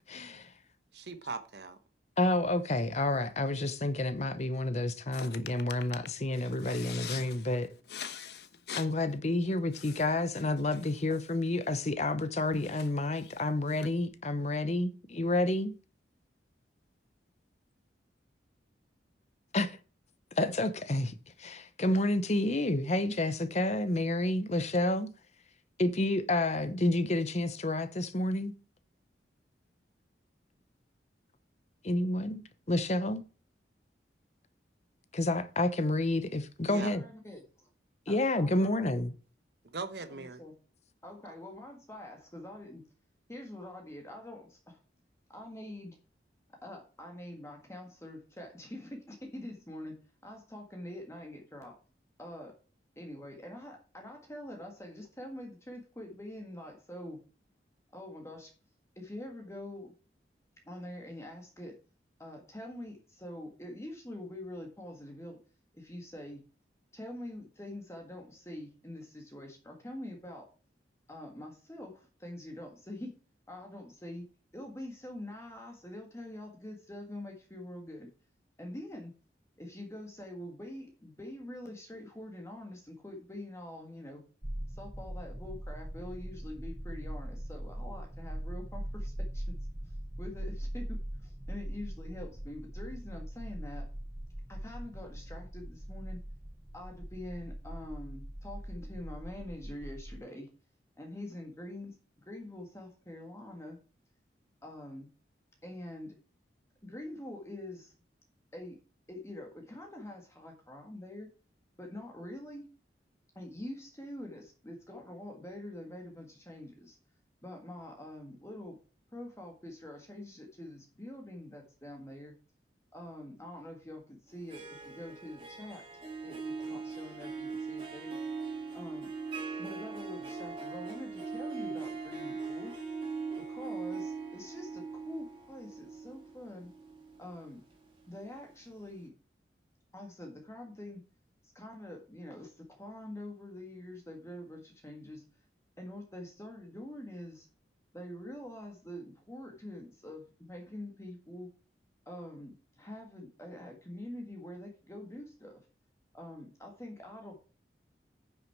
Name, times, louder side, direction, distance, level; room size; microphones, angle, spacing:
voice 1, 0.1-0.5 2.2-7.7 8.8-15.7 19.5-19.8 20.3-25.1 25.8-28.5 31.8-33.2 35.1-37.0 38.1-39.1, left 2 dB, 40° left, 0.8 m, -30 dB
voice 2, 0.9-1.8 36.6-36.9 39.6-40.4 41.2-41.3, right 4 dB, 65° right, 1.0 m, -40 dB
voice 3, 5.1-5.8 6.3-8.9 9.7-10.0 10.3-10.8 12.6-13.4 13.8-13.9, left 7 dB, 65° left, 1.1 m, -44 dB
voice 4, 36.7-37.7 38.1-39.1 40.2-40.5 41.0-42.8 43.3-44.8 45.3-46.0 46.6-49.9 50.2-51.7 52.2-52.5 52.9-57.2 57.9-58.5 58.9-59.9 60.6-61.8 62.2-65.4 65.7-66.4 66.9-70.4 71.1-73.1 73.5-74.2 74.5-78.1 78.6-79.1 79.6-84.2 84.7-89.4 90.2-93.8 94.5-96.2 96.7-100.5 101.0-101.9 102.3-103.8 104.6-105.1 105.6-106.1 106.8-107.9 108.5-108.8 109.1-111.3 111.8-112.6 113.3-117.0 117.4-118.8 119.1-122.3 122.9-125.8 126.2-128.2 128.7-129.1 129.6-132.7 133.4-136.7 137.2-137.6 138.1-139.1 139.9-141.0 141.5-145.2 145.8-147.5 147.9-151.5 152.0-155.6 156.1-157.4, left 1 dB, 15° left, 1.7 m, -45 dB
sound 1, 84.4-100.2, equal, 10° right, 0.5 m, -41 dB
Harp, 124.3-138.3, right 4 dB, 25° right, 2.6 m, -40 dB
9.5 x 6.0 x 4.6 m
head